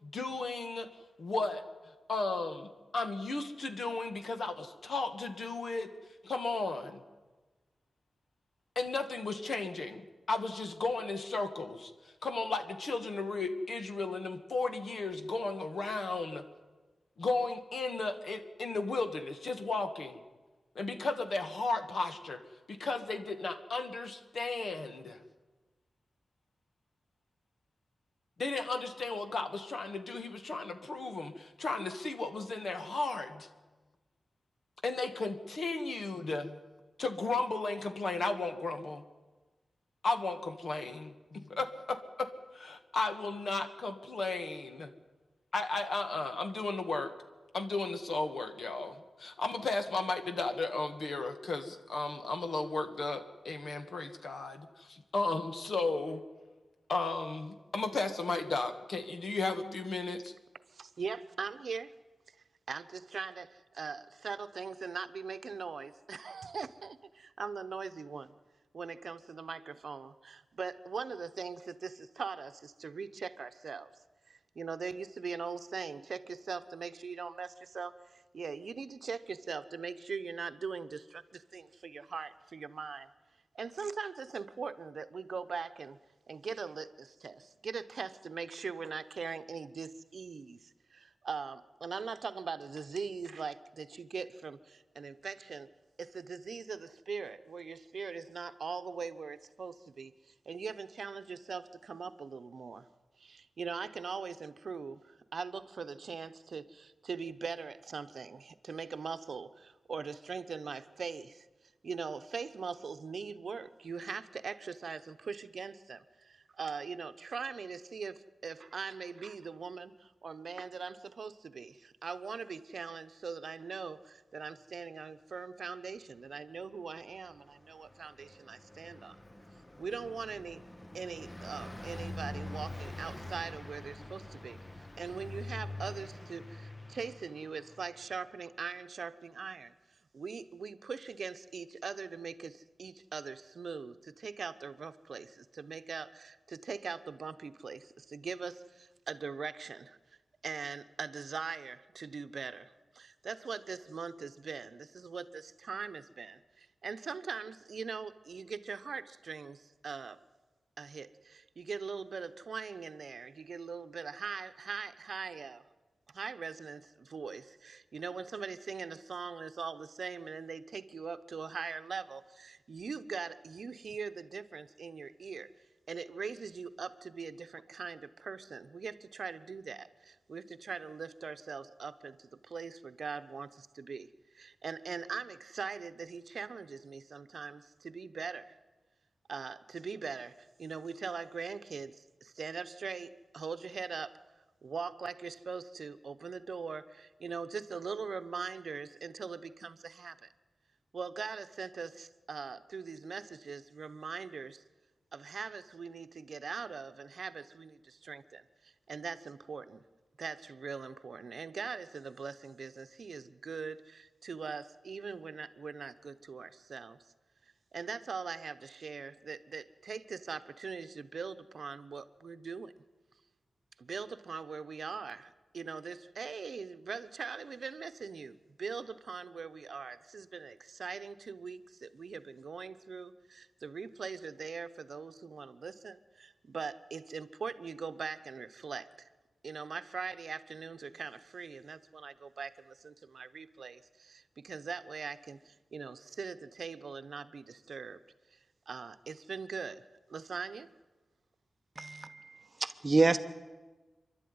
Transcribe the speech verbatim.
doing what um, I'm used to doing because I was taught to do it. Come on. And nothing was changing. I was just going in circles. Come on, like the children of Israel in them forty years going around, going in the in, in the wilderness, just walking. And because of their heart posture, because they did not understand, they didn't understand what God was trying to do. He was trying to prove them, trying to see what was in their heart. And they continued to grumble and complain. I won't grumble. I won't complain. I will not complain. I, I, uh-uh. I'm doing the work. I'm doing the soul work, y'all. I'm going to pass my mic to Doctor Um, Vera because um, I'm a little worked up. Amen. Praise God. Um, so um, I'm going to pass the mic, Doc. Can you, do you have a few minutes? Yep, I'm here. I'm just trying to uh, settle things and not be making noise. I'm the noisy one when it comes to the microphone. But one of the things that this has taught us is to recheck ourselves. You know, there used to be an old saying, check yourself to make sure you don't mess yourself. Yeah, you need to check yourself to make sure you're not doing destructive things for your heart, for your mind. And sometimes it's important that we go back and, and get a litmus test. Get a test to make sure we're not carrying any dis-ease. Um, and I'm not talking about a disease like that you get from an infection. It's a disease of the spirit, where your spirit is not all the way where it's supposed to be. And you haven't challenged yourself to come up a little more. You know, I can always improve. I look for the chance to, to be better at something, to make a muscle, or to strengthen my faith. You know, faith muscles need work. You have to exercise and push against them. Uh, you know, try me to see if, if I may be the woman or man that I'm supposed to be. I want to be challenged so that I know that I'm standing on a firm foundation, that I know who I am and I know what foundation I stand on. We don't want any any uh, anybody walking outside of where they're supposed to be. And when you have others to chasten you, it's like sharpening iron, sharpening iron. We we push against each other to make us each other smooth, to take out the rough places, to make out to take out the bumpy places, to give us a direction and a desire to do better. That's what this month has been. This is what this time has been. And sometimes, you know, you get your heartstrings uh, a hit. You get a little bit of twang in there. You get a little bit of high, high, high, uh, high resonance voice. You know, when somebody's singing a song and it's all the same, and then they take you up to a higher level, you've got, you hear the difference in your ear, and it raises you up to be a different kind of person. We have to try to do that. We have to try to lift ourselves up into the place where God wants us to be. And and I'm excited that he challenges me sometimes to be better, uh, to be better. You know, we tell our grandkids, stand up straight, hold your head up, walk like you're supposed to, open the door, you know, just a little reminders until it becomes a habit. Well, God has sent us uh, through these messages reminders of habits we need to get out of and habits we need to strengthen. And that's important. That's real important. And God is in the blessing business. He is good to us, even when we're not, we're not good to ourselves. And that's all I have to share, that, that take this opportunity to build upon what we're doing. Build upon where we are. You know, this, hey, Brother Charlie, we've been missing you. Build upon where we are. This has been an exciting two weeks that we have been going through. The replays are there for those who want to listen, but it's important you go back and reflect. You know, my Friday afternoons are kind of free, and that's when I go back and listen to my replays, because that way I can, you know, sit at the table and not be disturbed. Uh, it's been good. Lasagna? Yes.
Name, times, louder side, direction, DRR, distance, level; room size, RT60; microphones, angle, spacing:
voice 1, 0.0-0.9 1.2-1.6 2.1-5.9 6.2-7.0 8.8-16.4 17.2-20.2 20.8-22.4 22.7-25.2 28.4-33.5 34.8-36.6 37.0-39.0 40.0-44.9 45.5-47.1 47.5-56.2 56.9-60.3, left 3 dB, 60° left, 7 dB, 1.9 m, -35 dB
voice 2, 60.7-61.9 62.3-62.4 62.7-68.3 68.7-73.9 74.3-83.1 83.5-86.0 86.3-95.7 96.0-102.9 103.2-111.5 111.8-129.2 129.8-130.6 130.9-139.7 140.1-150.0 150.4-160.2 160.8-165.6 166.1-175.5 175.9-184.1 184.3-188.6 189.3-190.3 190.6-194.1 194.6-200.3 200.9-204.6 205.1-209.8 210.2-217.0 217.7-222.7 223.8-239.1 239.4-248.0 248.3-248.4 248.7-250.7, right 5 dB, 60° right, 11 dB, 0.9 m, -41 dB
Car passing by, 127.2-138.2, left 2 dB, 15° left, 0.8 m, -45 dB
voice 3, 251.8-253.2, right 3 dB, 25° right, 9 dB, 0.9 m, -28 dB
28.0 x 12.0 x 9.6 m, 1.2 s
wide cardioid pair, 180°, 0 cm